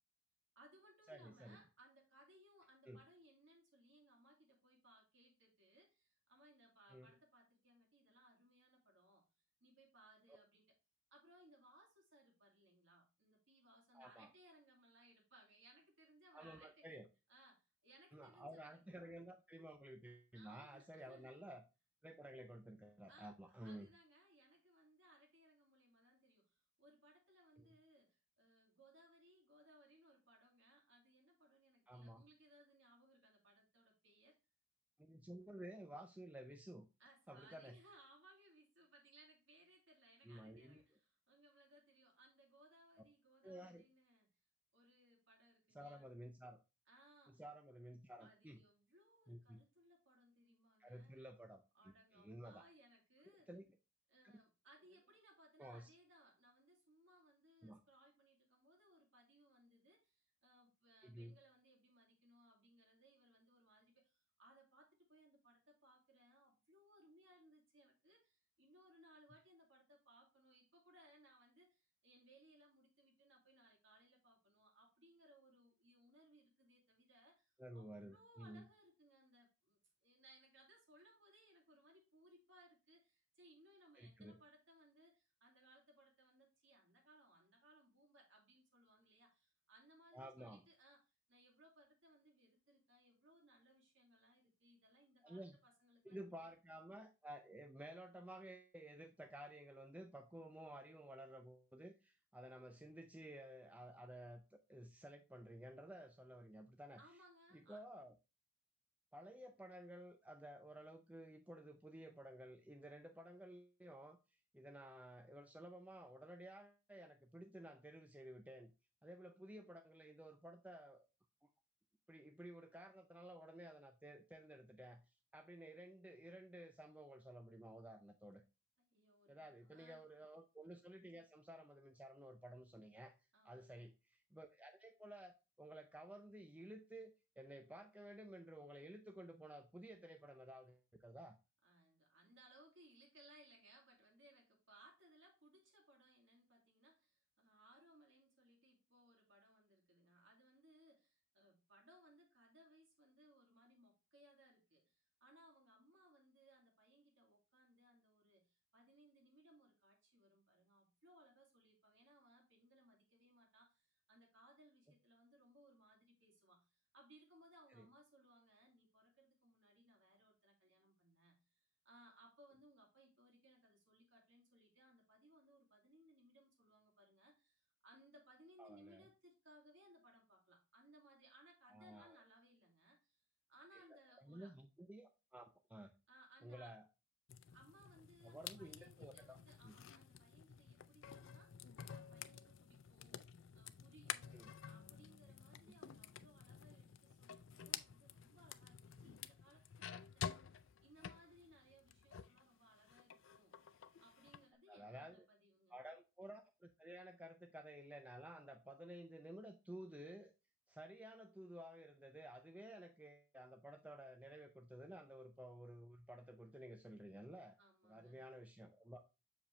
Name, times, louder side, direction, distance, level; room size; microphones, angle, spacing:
voice 1, 0.6-9.3 9.6-10.8 11.1-17.0 17.3-19.1 20.3-21.3 23.1-34.4 37.0-44.3 44.7-46.1 46.9-47.4 48.2-51.2 51.7-53.5 54.1-96.2 107.0-107.8 128.8-130.0 133.3-133.9 141.6-183.2 183.5-184.5 186.1-186.7 187.5-191.6 191.9-193.3 193.5-203.6 204.0-205.8 217.6-218.2, right 1 dB, 60° right, 2.3 m, -67 dB
voice 2, 1.1-1.6 2.9-3.0 6.9-7.1 10.3-10.4 13.9-14.3 16.3-17.1 18.1-21.6 22.0-23.9 31.9-32.2 35.0-36.9 37.3-37.8 40.2-40.8 43.4-43.8 45.7-46.6 47.3-48.6 49.3-49.6 50.8-52.7 53.5-53.7 55.6-55.9 57.6-57.8 61.0-61.3 77.6-78.6 84.0-84.4 90.1-90.6 95.2-95.6 96.0-107.0 107.5-108.1 109.1-114.2 114.5-118.7 119.0-121.1 121.4-121.5 122.1-125.0 125.3-128.4 129.3-133.2 133.4-141.4 167.8-167.9 178.6-179.0 181.7-182.1 184.2-185.9 186.4-186.8 188.2-189.4 189.6-189.7 194.3-194.5 195.6-195.8 204.7-205.2 205.7-210.3 210.7-217.6 217.8-219.0, right 1 dB, 5° right, 0.5 m, -54 dB
sound 1, 187.3-202.4 202.8-204.4, left 8 dB, 60° left, 0.4 m, -52 dB
7.0 x 5.0 x 3.2 m
head